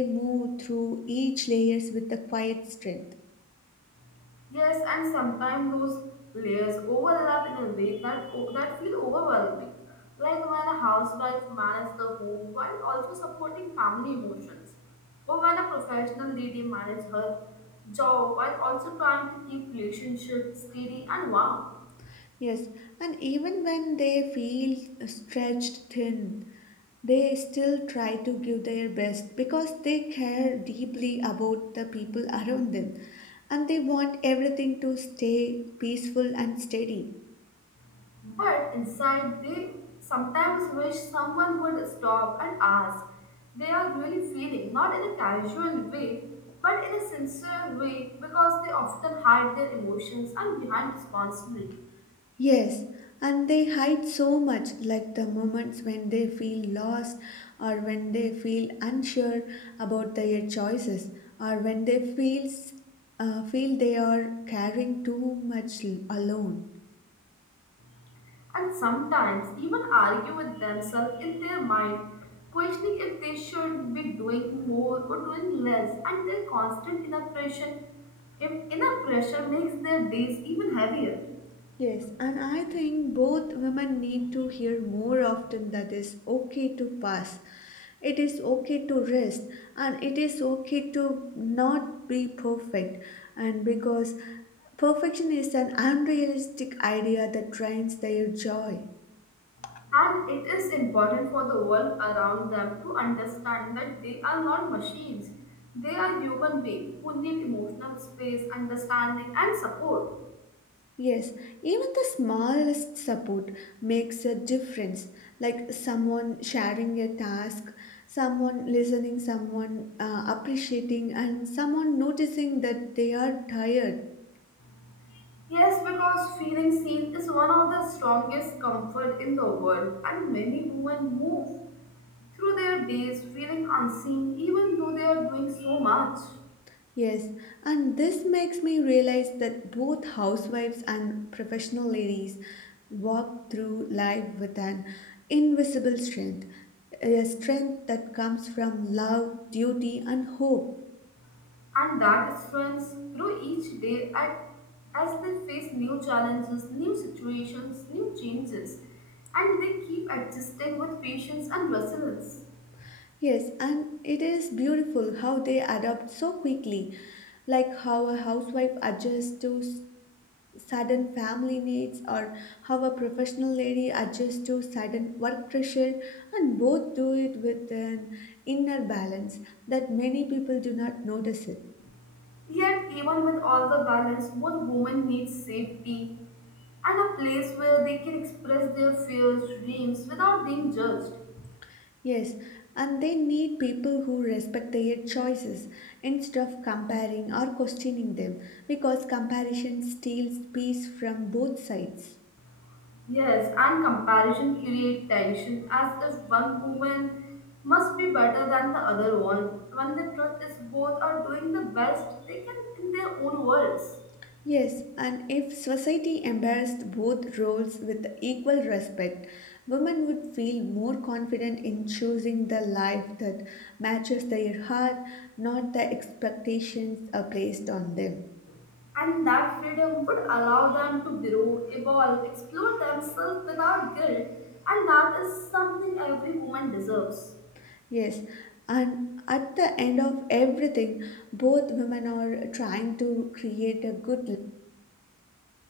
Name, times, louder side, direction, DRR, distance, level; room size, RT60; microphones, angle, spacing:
voice 1, 0.0-3.0 22.1-26.3 27.0-37.1 52.4-52.8 53.2-61.0 61.4-62.5 63.2-66.6 81.8-94.4 94.8-98.8 99.7-99.8 111.0-124.0 137.0-146.6 147.0-150.7 162.8-169.7 170.7-179.4 179.7-181.6 191.7-201.9 214.5-228.2 237.6-239.0 239.3-244.4, left 3 dB, 35° left, 9 dB, 0.4 m, -28 dB
voice 2, 4.5-6.0 6.3-9.7 10.2-14.6 15.3-17.3 17.8-21.7 38.2-39.7 40.1-43.0 43.5-46.2 46.6-51.7 68.5-77.8 78.4-81.2 99.9-105.2 105.7-110.1 125.1-125.2 125.5-131.5 132.4-136.3 151.7-154.4 154.9-158.7 159.3-162.2 182.5-186.1 186.8-191.1 203.1-207.2 207.6-213.8 228.9-234.3 234.7-237.1, left 2 dB, 65° left, 4 dB, 0.9 m, -27 dB
5.6 x 3.7 x 5.5 m, 0.88 s
head